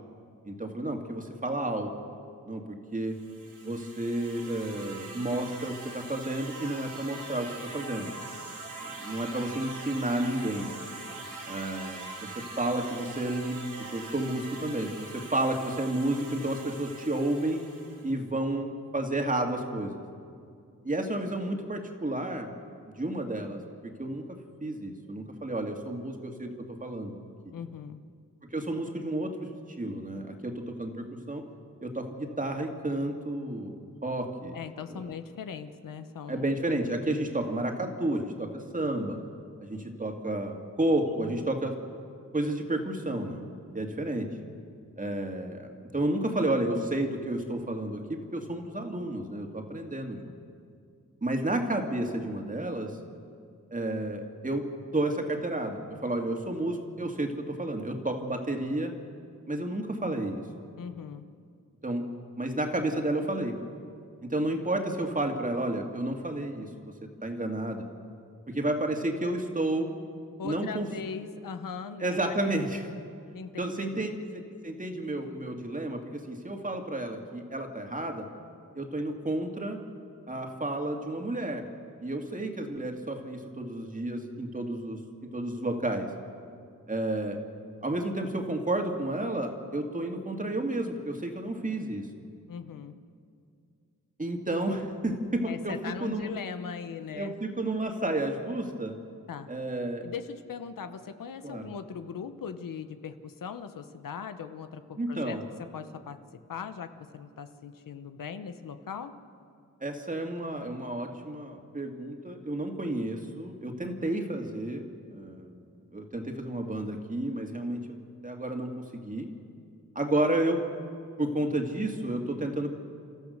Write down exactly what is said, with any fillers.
Então eu falei, não, porque você fala alto, não, porque você é, mostra o que você está fazendo e não é para mostrar o que você está fazendo. Não é para você ensinar ninguém. É, você fala que você é músico, eu sou músico também. Você fala que você é músico, então as pessoas te ouvem e vão fazer errado as coisas. E essa é uma visão muito particular de uma delas, porque eu nunca fiz isso. Eu nunca falei, olha, eu sou músico, eu sei do que eu estou falando aqui. Uhum. Porque eu sou músico de um outro estilo, né? Aqui eu estou tocando percussão, eu toco guitarra e canto rock. É, então são bem diferentes, né? São... É bem diferente. Aqui a gente toca maracatu, a gente toca samba, a gente toca coco, a gente toca coisas de percussão, né? E é diferente. É... Então eu nunca falei, olha, eu sei do que eu estou falando aqui, porque eu sou um dos alunos, né? Eu estou aprendendo. Mas na cabeça de uma delas, é... eu dou essa carteirada. Eu falo, olha, eu sou músico, eu sei do que eu estou falando. Eu toco bateria, mas eu nunca falei isso. Uhum. Então, mas na cabeça dela eu falei. Então não importa se eu fale para ela, olha, eu não falei isso, você está enganada. Porque vai parecer que eu estou... Outra não vez, aham. Uhum. Exatamente. Entendi. Então você entende, você entende meu, meu dilema? Porque assim, se eu falo para ela que ela está errada, eu estou indo contra a fala de uma mulher. E eu sei que as mulheres sofrem isso todos os dias, em todos os, em todos os locais. É, ao mesmo tempo, se eu concordo com ela, eu estou indo contra eu mesmo, porque eu sei que eu não fiz isso. Uhum. Então... É, você está num dilema aí, né? Eu fico numa saia justa. Tá. É... Deixa eu te perguntar, você conhece claro. algum outro grupo de, de percussão na sua cidade? Algum outro projeto então, que você pode só participar, já que você não está se sentindo bem nesse local? Essa é uma, é uma ótima pergunta. Eu não conheço. Eu tentei fazer. Eu tentei fazer uma banda aqui, mas realmente até agora não consegui. Agora eu, por conta disso, eu estou tentando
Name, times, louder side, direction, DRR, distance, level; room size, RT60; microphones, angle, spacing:
voice 1, 0.4-2.1 2.5-3.2 3.6-8.2 8.8-10.7 11.5-13.6 13.9-17.6 18.0-20.0 20.8-22.5 22.9-24.2 24.6-27.2 27.5-27.6 28.5-29.5 29.8-31.4 31.8-34.6 34.9-35.0 36.3-39.2 39.6-41.8 42.3-43.5 43.7-44.3 45.0-50.3 51.2-52.9 53.7-58.9 59.5-60.4 61.8-62.1 62.4-63.6 64.2-66.9 67.2-67.9 68.5-69.9 70.4-70.9 72.0-72.9 73.6-78.3 78.8-79.8 80.3-81.6 82.0-85.0 85.3-86.1 86.9-87.4 87.8-92.1 94.2-96.3 97.1-98.9 99.5-100.1 101.4-101.7 105.0-105.4 109.8-114.8 115.1-115.6 115.9-118.0 118.2-119.3 120.0-120.6 121.2-122.7, right 1 dB, 25° right, 3 dB, 2.3 m, -31 dB
sound 1, 3.1-18.2, right 3 dB, 80° right, 3.8 m, -43 dB
voice 2, 27.5-28.0 34.5-36.5 60.8-61.3 70.4-72.5 73.3-74.0 92.5-93.0 95.4-97.3 99.3-99.5 100.0-105.4 105.7-106.2 106.5-109.1, left 6 dB, 90° left, 10 dB, 1.0 m, -39 dB
29.5 x 13.5 x 6.6 m, 2.3 s
wide cardioid pair, 80°, 32 cm